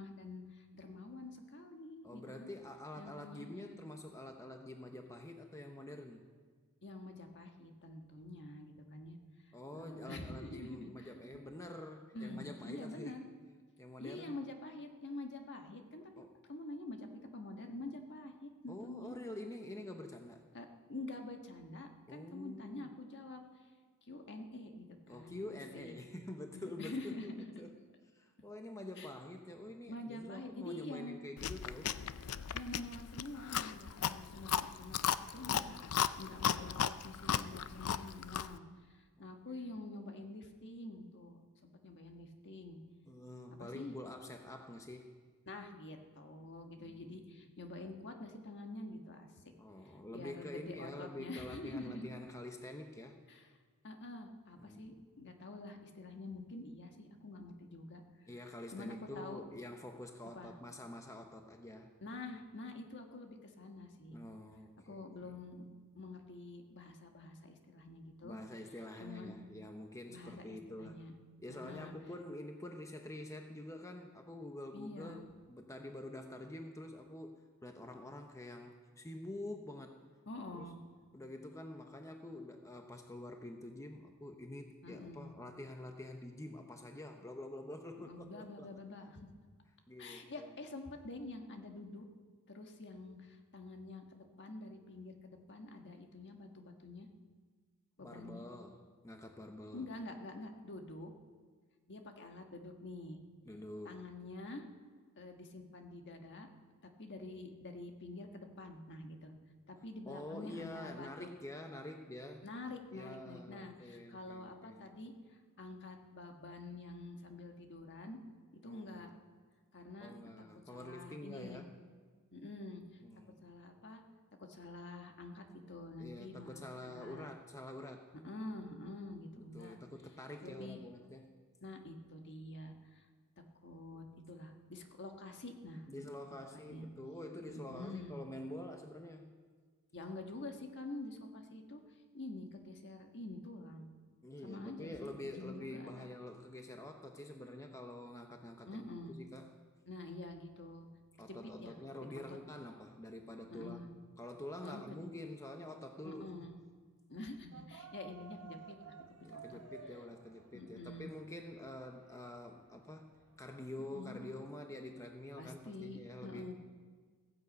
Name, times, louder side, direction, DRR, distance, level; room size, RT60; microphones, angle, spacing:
voice 1, 0.0-2.5 3.0-3.7 6.8-9.2 9.4-11.1 12.1-13.3 14.0-19.1 20.5-23.5 24.1-25.9 26.5-27.3 29.0-29.1 29.9-31.2 32.5-35.0 35.3-35.8 36.2-42.8 43.6-44.0 45.5-49.3 50.1-52.1 53.3-53.5 53.8-58.0 58.7-59.4 60.3-60.5 62.0-64.2 64.9-65.6 65.9-68.4 69.0-69.4 70.1-71.1 71.5-71.9 74.7-75.3 80.3-80.8 84.8-85.3 88.0-89.3 90.0-92.1 92.5-97.1 98.0-98.5 99.7-101.1 101.9-103.2 103.8-104.7 105.2-106.5 106.8-109.3 109.7-111.3 112.4-115.1 115.6-118.2 118.5-119.1 119.7-120.1 120.7-121.6 122.3-123.0 123.4-124.0 124.4-127.3 128.2-129.8 130.4-130.9 131.6-133.1 133.4-136.1 136.5-136.9 137.5-138.2 139.9-141.8 142.1-143.9 144.4-146.1 148.7-149.2 149.9-150.9 151.3-151.7 152.3-152.4 153.5-153.9 154.6-154.8 156.0-156.6 157.1-159.6 160.5-161.1 163.9-164.2 165.4-166.5, left 2 dB, 55° left, 4 dB, 1.5 m, -47 dB
voice 2, 2.0-6.3 9.5-13.2 13.8-14.4 16.2-16.3 18.7-20.5 22.1-22.9 25.1-27.7 28.1-32.1 39.2-39.3 43.1-45.2 46.8-47.1 49.6-53.2 54.6-55.0 58.3-61.9 64.1-65.3 68.2-71.0 71.4-80.0 80.5-80.7 81.1-88.7 89.9-90.6 98.0-99.9 103.4-104.0 110.1-112.5 112.9-114.8 118.6-119.1 120.0-121.7 123.0-123.5 126.0-128.1 129.4-131.3 135.9-139.3 144.2-149.5 151.2-156.4 159.2-163.1 163.4-166.5, left 1 dB, 15° left, 4 dB, 0.8 m, -48 dB
Chewing mastication, 31.4-38.6, left 8 dB, 75° left, 0.5 m, -36 dB
sound 1, 157.5-163.4, right 6 dB, 80° right, 1.0 m, -55 dB
15.5 x 15.0 x 5.3 m, 1.5 s
head